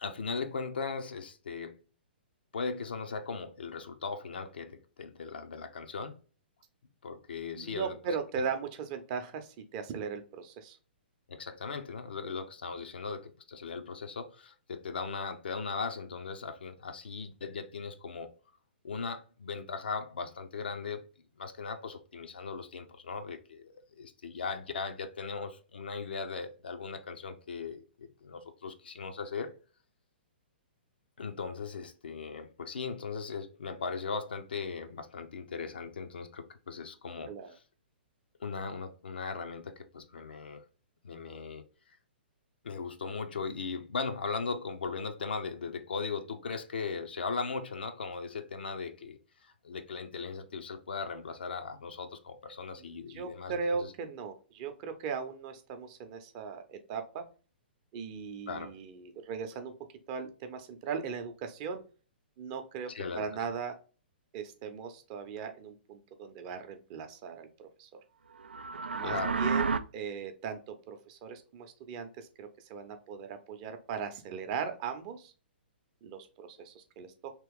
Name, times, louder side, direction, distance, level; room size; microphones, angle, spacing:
voice 1, 0.0-1.8 2.5-6.1 7.0-8.0 11.3-18.3 18.8-21.0 21.4-29.5 31.2-37.6 38.4-40.6 41.0-41.6 42.6-53.9 58.5-58.8 62.9-63.3 69.0-69.4, left 5 dB, 65° left, 0.6 m, -38 dB
voice 2, 7.5-10.8 12.2-12.3 37.3-37.5 52.8-57.2 57.9-59.7 60.1-61.8 62.4-63.7 64.3-68.0 68.9-75.3 76.0-77.3, right 6 dB, 35° right, 0.6 m, -38 dB
sound 1, 68.4-69.8, right 5 dB, 80° right, 0.3 m, -30 dB
3.0 x 2.8 x 3.5 m
figure-of-eight pair, 115°, 6 cm